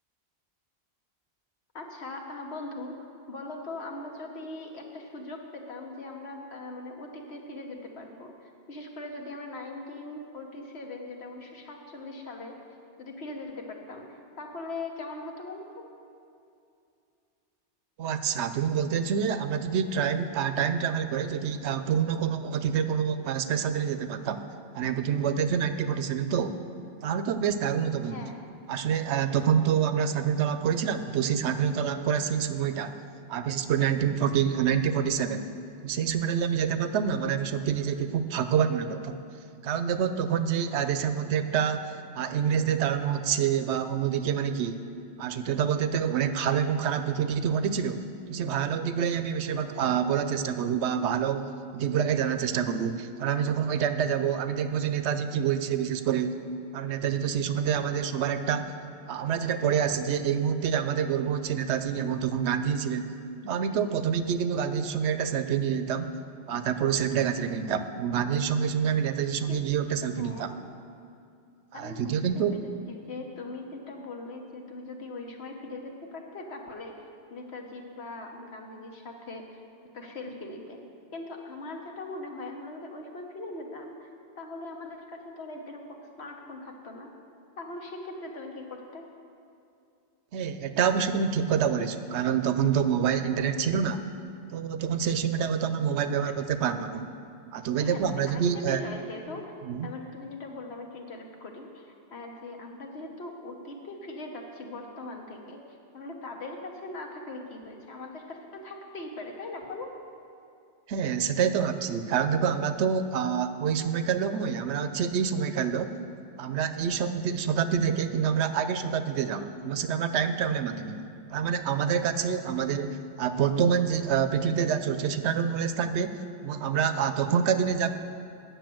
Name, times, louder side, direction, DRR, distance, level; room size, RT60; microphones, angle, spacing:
voice 1, 1.7-12.6 13.0-15.9 28.1-28.4 69.5-69.6 70.2-70.5 71.7-72.2 72.5-77.0 77.3-79.6 79.9-80.8 81.1-84.1 84.4-87.1 87.6-89.1 96.3-96.4 97.8-99.5 99.8-109.9, left 2 dB, 75° left, 2 dB, 1.4 m, -40 dB
voice 2, 18.0-24.4 24.7-26.6 27.0-28.3 28.7-32.9 33.3-35.5 35.8-39.2 39.6-44.8 45.2-56.4 56.7-58.7 59.1-63.1 63.4-66.1 66.5-70.5 71.7-72.6 90.3-94.0 94.5-97.1 97.5-98.8 99.7-99.9 110.9-116.0 116.4-121.0 121.3-127.9, right 7 dB, 90° right, 10 dB, 0.9 m, -27 dB
9.2 x 6.8 x 7.6 m, 2.5 s
omnidirectional pair, 1.1 m